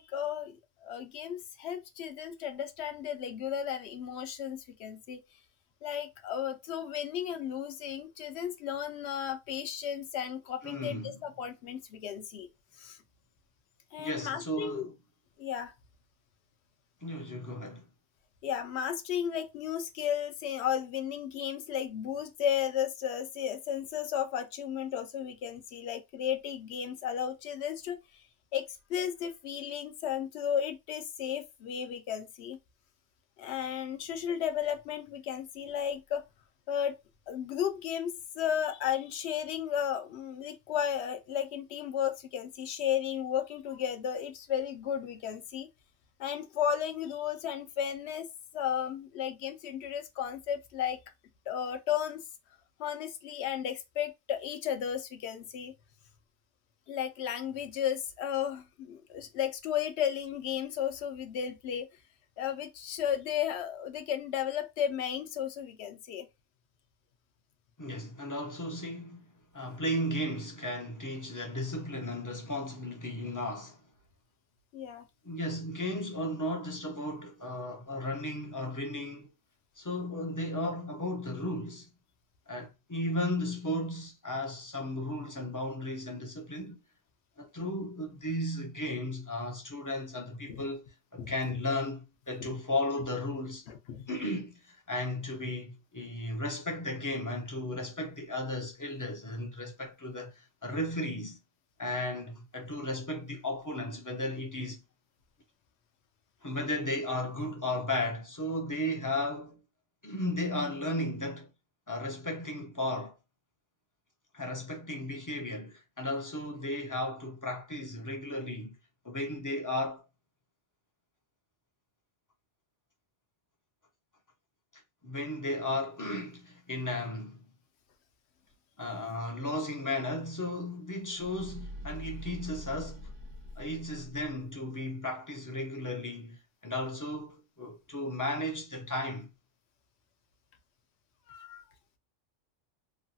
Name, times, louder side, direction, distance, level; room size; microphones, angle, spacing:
voice 1, 0.0-5.2 5.8-12.5 12.8-13.0 13.9-14.9 15.4-15.7 18.4-28.2 28.5-32.6 33.4-36.2 36.7-37.0 37.3-45.7 46.2-48.3 48.5-51.0 51.5-52.2 52.8-55.7 56.9-61.9 62.4-66.3 74.7-75.0 90.5-90.6 91.2-91.3 92.4-92.5 93.7-94.1 141.3-141.6, left 9 dB, 70° left, 0.8 m, -34 dB
voice 2, 10.6-11.2 14.0-14.9 17.0-17.9 67.8-73.8 75.2-79.3 79.8-81.9 82.5-86.8 87.4-93.6 94.1-101.4 101.8-104.8 106.4-109.6 110.0-111.5 111.9-113.1 114.3-118.7 119.0-120.0 124.7-127.5 128.8-133.1 133.6-139.3, left 1 dB, 25° left, 0.4 m, -35 dB
sound 1, 131.1-134.4, right 1 dB, 75° right, 1.2 m, -44 dB
3.1 x 2.3 x 2.6 m
omnidirectional pair, 1.2 m